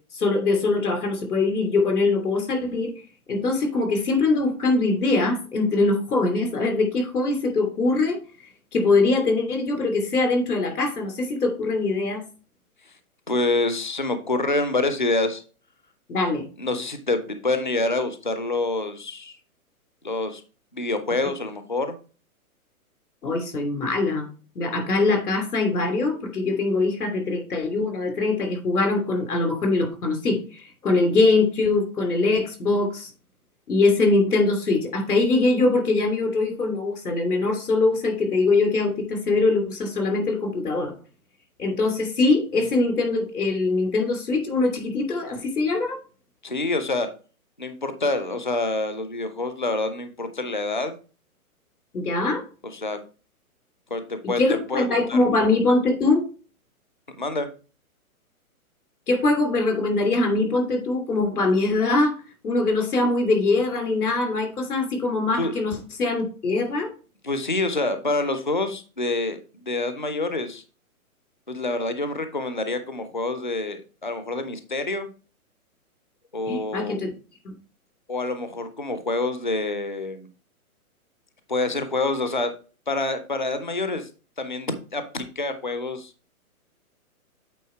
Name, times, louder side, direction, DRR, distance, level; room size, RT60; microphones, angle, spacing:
voice 1, 0.1-2.9 3.3-8.2 8.7-12.2 16.1-16.4 23.2-24.3 24.5-33.1 33.7-40.9 41.6-46.0 51.9-52.4 54.2-56.2 59.1-62.1 62.4-66.9 76.5-77.1 77.4-77.5, left 3 dB, 90° left, 3 dB, 2.9 m, -22 dB
voice 2, 13.3-15.4 16.6-19.4 20.0-20.4 20.7-22.0 46.4-47.1 47.6-51.0 52.6-53.0 53.9-54.4 54.7-55.2 57.2-57.5 65.4-65.5 67.2-70.6 71.5-75.1 76.3-77.0 78.1-80.3 81.5-82.5 82.9-84.1 84.4-86.1, left 2 dB, 35° left, 9 dB, 0.4 m, -27 dB
8.4 x 3.9 x 4.3 m, 0.37 s
hypercardioid pair, 180°, 44 cm